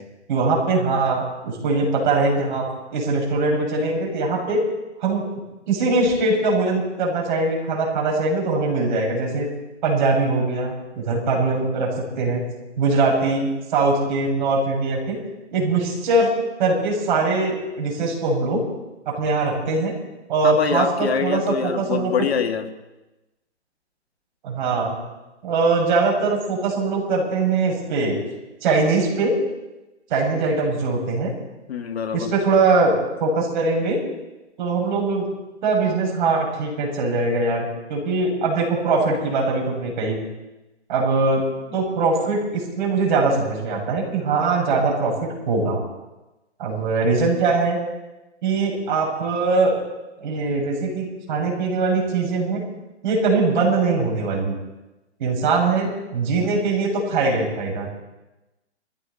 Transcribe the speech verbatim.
कि वहां पे हाँ उसको ये पता है कि हाँ इस रेस्टोरेंट में चलेंगे तो यहाँ पे हम किसी भी स्टेट का भोजन करना चाहेंगे, खाना खाना चाहेंगे तो हमें मिल जाएगा। जैसे पंजाबी हो गया, उधर का भी हम रख सकते हैं, गुजराती, साउथ के, नॉर्थ इंडिया के, एक मिक्सचर करके सारे डिशेस को हम लोग अपने यहाँ रखते हैं। हाँ और भाई, आपकी खासकर थोड़ा आइडिया सा तो यार फोकस हम बहुत लोग को, बढ़िया है यार। हाँ अ, ज्यादातर फोकस हम लोग करते हैं इस पे, चाइनीज पे, चाइनीज आइटम्स जो होते हैं हम्म, इस बराबर। पे थोड़ा फोकस करेंगे तो हम लोग का बिजनेस हाँ ठीक है चल जाएगा यार। क्योंकि अब देखो प्रॉफिट की बात अभी तुमने कही, अब तो प्रॉफिट इसमें मुझे ज्यादा समझ में आता है कि हाँ ज्यादा प्रॉफिट होगा। अब रीजन क्या है कि आप ये जैसे कि खाने पीने वाली चीजें हैं, ये कभी बंद नहीं होने वाली। इंसान है, जीने के लिए तो खाएगा ही खाएगा।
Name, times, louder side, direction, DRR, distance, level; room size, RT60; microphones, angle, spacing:
voice 1, 0.3-2.6 2.9-4.6 5.0-5.2 5.7-9.5 9.8-12.4 12.8-15.2 15.5-16.3 16.6-18.6 19.1-19.9 20.3-22.1 24.4-25.0 25.4-28.2 28.6-29.3 30.1-31.3 32.1-32.9 33.2-34.0 34.6-35.3 35.6-40.2 40.9-41.4 41.7-45.8 46.6-47.8 48.4-49.7 50.2-52.6 53.0-54.5 55.2-57.9, right 3 dB, 40° right, -1 dB, 6.5 m, -21 dB
voice 2, 20.4-22.7 31.7-32.3, left 6 dB, 60° left, 6 dB, 2.0 m, -24 dB
21.5 x 15.0 x 4.1 m, 1.1 s
hypercardioid pair, 150°, 35 cm